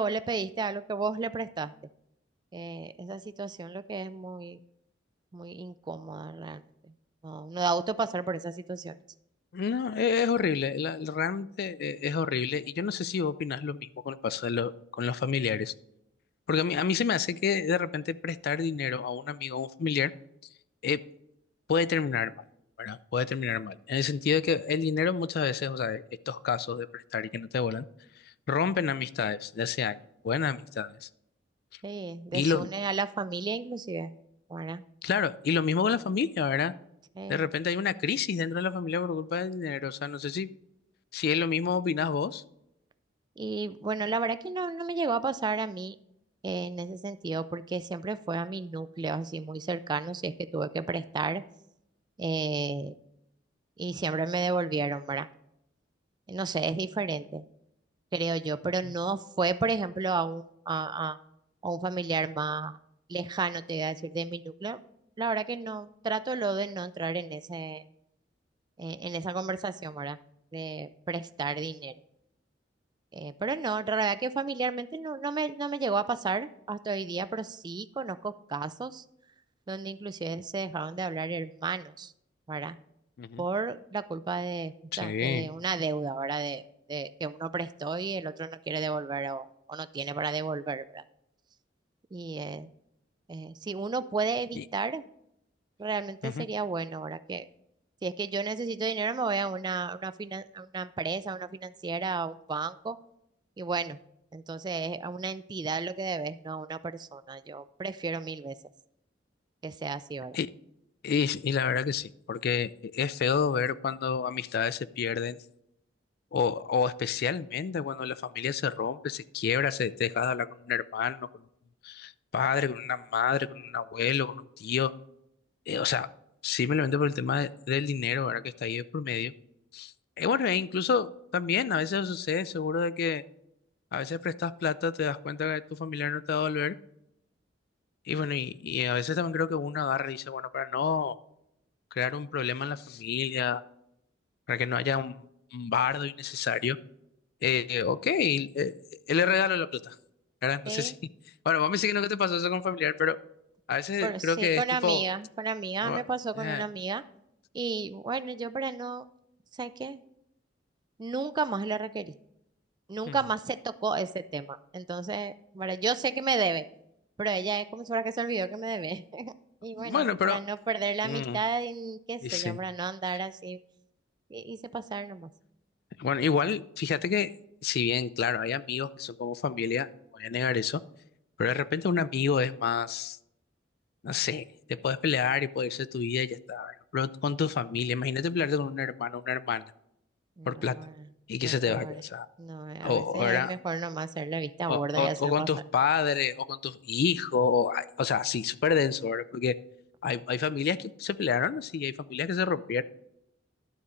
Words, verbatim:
vos le pediste algo que vos le prestaste. Eh, esa situación lo que es muy, muy incómoda realmente. No, no da gusto pasar por esas situaciones. No, es horrible, la- realmente eh, es horrible. Y yo no sé si vos opinás lo mismo con el paso de lo- con los familiares. Porque a mí, a mí se me hace que de repente prestar dinero a un amigo o un familiar eh, puede terminar mal, ¿verdad? Puede terminar mal. En el sentido de que el dinero muchas veces, o sea, estos casos de prestar y que no te devuelvan, rompen amistades de hace años, buenas amistades. Sí, Y lo, desune a la familia inclusive, ¿verdad? claro, y lo mismo con la familia, ¿verdad? De Sí. repente hay una crisis dentro de la familia por culpa del dinero. O sea, no sé si, si es lo mismo opinás vos. Y bueno, la verdad que no, no me llegó a pasar a mí eh, en ese sentido, porque siempre fue a mi núcleo así muy cercano, si es que tuve que prestar, eh, y siempre me devolvieron, ¿verdad? No sé, es diferente, creo yo, pero no fue, por ejemplo, a un, a, a- a un familiar más lejano, te voy a decir, de mi núcleo. La verdad que no, trato lo de no entrar en ese, eh, en esa conversación, ¿verdad? De prestar dinero. Eh, pero no, la verdad que familiarmente no, no me, no me llegó a pasar hasta hoy día, pero sí conozco casos donde inclusive se dejaron de hablar hermanos, ¿verdad? Ujú. Por la culpa de justamente de Sí, una deuda, ¿verdad? De, de que uno prestó y el otro no quiere devolver o, o no tiene para devolver, ¿verdad? Y eh, eh, si uno puede y- evitar, realmente ujú. sería bueno, ¿verdad? Que si es que yo necesito dinero, me voy a una, una, finan- a una empresa, a una financiera, a un banco, y bueno, entonces es a una entidad lo que debes, no a una persona. Yo prefiero mil veces que sea así, ¿verdad? Y, y, y la verdad que sí, porque es feo ver cuando amistades se pierden o, o especialmente cuando la familia se rompe, se quiebra, se te dejas de hablar con un hermano, con un padre, con una madre, con un abuelo, con un tío. Eh, o sea, simplemente por el tema de- del dinero, ¿verdad? Que está ahí de por medio. Eh, bueno, e incluso también a veces sucede, seguro de que a veces prestas plata, te das cuenta que tu familiar no te va a volver. Y bueno, y, y a veces también creo que uno agarra y dice, bueno, para no crear un problema en la familia, para que no haya un, un bardo innecesario, eh, ok, eh, él le regalo la plata, ¿verdad? No sé si, Sí, bueno, vos me decís que no que te pasó eso con familiar, pero a veces pero creo sí, que es con tipo, amigas, con amigas me bueno, pasó con una eh, amiga, y bueno, yo para no, ¿sabes qué? Nunca más le requerí. Nunca ujú, más se tocó ese tema. Entonces, bueno, yo sé que me debe, pero ella es como si fuera que se olvidó que me debe. Y bueno, bueno, para pero, no perder la mm, amistad y qué y sé yo, sí. para no andar así, y hice pasar nomás. Bueno, igual, fíjate que si bien, claro, hay amigos que son como familia, no voy a negar eso, pero de repente un amigo es más, no sé, te puedes pelear y puede irse tu vida y ya está, ¿verdad? Pero con tu familia, imagínate pelearte con un hermano o una hermana por No, plata eh, y que qué se te vaya, o peor. sea, No, eh, a o, o, veces es era- mejor nomás hacer la vista o, gorda y o- o hacer con tus pasar. padres o con tus hijos, o, ay, o sea, sí, súper denso, ¿verdad? Porque hay, hay familias que se pelearon, sí, hay familias que se rompieron.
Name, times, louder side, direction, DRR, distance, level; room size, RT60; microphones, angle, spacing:
voice 1, 0.0-1.7 2.5-4.6 5.3-6.6 7.2-9.0 31.8-34.1 34.5-34.8 37.2-37.5 43.4-46.0 46.4-51.4 52.2-52.9 53.8-55.3 56.3-57.4 58.1-61.2 61.6-62.8 63.1-64.8 65.2-67.8 68.8-70.2 70.5-71.9 73.1-79.0 79.7-82.1 82.5-82.8 83.4-86.6 86.9-91.0 92.1-92.7 93.3-95.0 95.8-97.5 98.0-103.0 103.6-104.0 104.3-108.6 109.6-110.4 150.7-150.9 154.0-157.0 157.5-159.0 159.6-160.0 161.0-162.1 162.9-166.6 167.2-169.3 169.6-173.6 174.3-175.3 190.4-191.1 191.4-191.9 192.4-195.5, right 4 dB, 25° right, 15 dB, 0.3 m, -32 dB
voice 2, 9.5-15.7 16.5-20.1 20.8-21.0 21.7-22.3 22.8-27.8 28.5-30.0 30.2-31.1 32.3-32.7 35.0-36.7 37.3-40.5 41.1-42.4 83.2-83.4 84.9-85.5 94.5-94.6 96.2-96.5 110.3-110.5 111.0-115.4 116.3-121.3 121.8-124.9 125.7-126.1 126.4-129.3 129.7-133.2 133.9-136.8 138.1-141.2 141.9-143.6 144.5-145.2 145.5-146.8 147.4-148.7 149.1-150.0 150.4-150.9 151.5-153.2 153.7-155.0 155.8-156.0 156.4-156.6 163.1-163.2 169.8-170.4 171.0-171.4 172.2-172.6 176.0-177.3 177.6-179.9 180.1-180.8 181.4-183.2 184.0-184.4 184.7-189.6 190.5-190.8 191.3-192.3 192.8-193.5 194.7-199.6 200.0-202.8, left 6 dB, 55° left, 18 dB, 0.3 m, -29 dB
11.5 x 4.1 x 5.0 m, 0.80 s
head